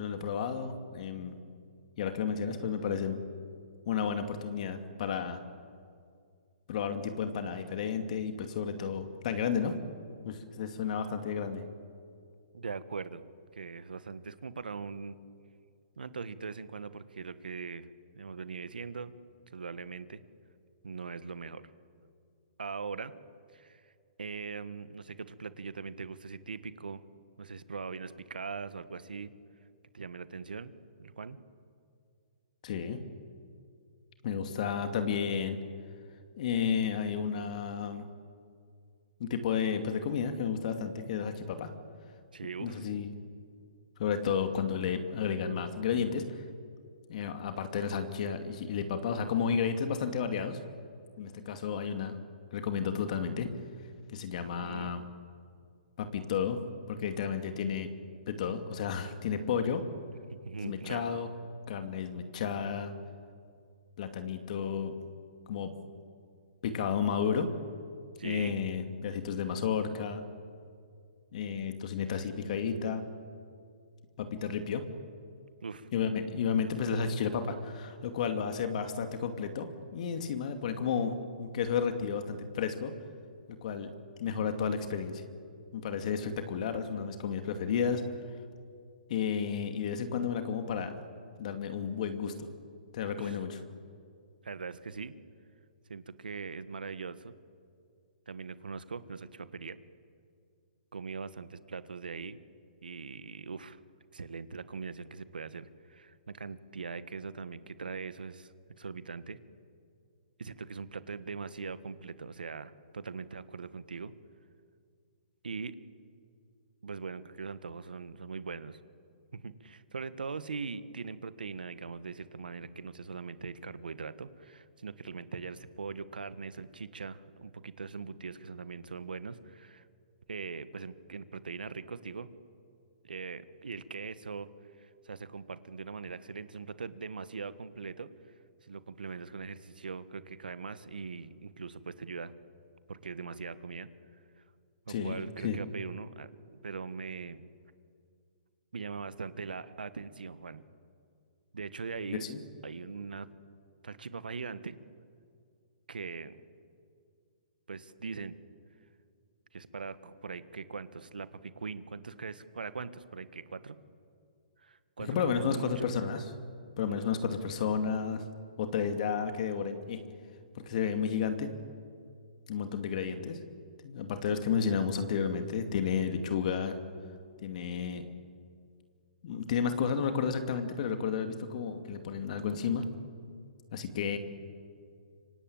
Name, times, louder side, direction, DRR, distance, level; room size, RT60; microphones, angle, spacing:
voice 1, 0.0-1.3 2.0-3.2 3.9-5.4 6.7-9.8 10.2-11.6 32.6-33.0 34.2-35.6 36.4-38.1 39.2-41.7 42.6-43.1 44.0-46.4 47.1-50.6 51.2-52.2 52.5-53.5 54.1-55.0 56.0-56.6 56.9-57.9 58.3-59.8 60.6-61.3 61.7-62.9 64.0-64.9 65.5-65.7 66.6-67.5 68.2-70.2 71.3-73.1 74.2-74.8 75.9-82.9 83.6-83.9 84.2-85.2 85.7-88.0 89.1-90.9 91.4-92.5 92.9-93.6 144.9-145.2 145.4-145.6 152.2-152.4 165.0-166.2 166.8-168.2 168.6-170.0 170.5-171.5 172.5-173.4 173.8-176.8 177.4-178.0 179.2-182.9 183.7-184.2, left 7 dB, 55° left, 7 dB, 2.4 m, -32 dB
voice 2, 12.5-13.2 13.5-15.2 16.0-17.9 18.1-19.1 19.5-20.2 20.8-21.6 22.6-23.1 23.5-23.9 24.2-27.0 27.4-29.3 29.9-30.7 31.0-31.4 42.3-42.9 54.5-54.9 60.3-61.0 68.2-68.6 75.6-75.9 93.2-93.4 94.4-95.1 95.9-97.3 98.3-99.8 100.9-102.4 102.8-103.8 104.1-108.5 108.8-109.4 110.4-114.1 115.4-115.8 116.8-118.8 119.3-129.8 130.3-132.3 133.0-134.5 134.8-138.1 138.6-142.3 142.9-143.9 144.4-144.5 144.9-147.4 148.7-150.6 151.5-152.2 152.6-153.3 153.8-154.8 155.9-156.4 157.7-158.4 159.5-163.8 164.6-165.9 166.9-167.1, right 5 dB, 85° right, 13 dB, 1.5 m, -41 dB
26.0 x 24.0 x 8.9 m, 2.2 s
hypercardioid pair, 135°, 5 cm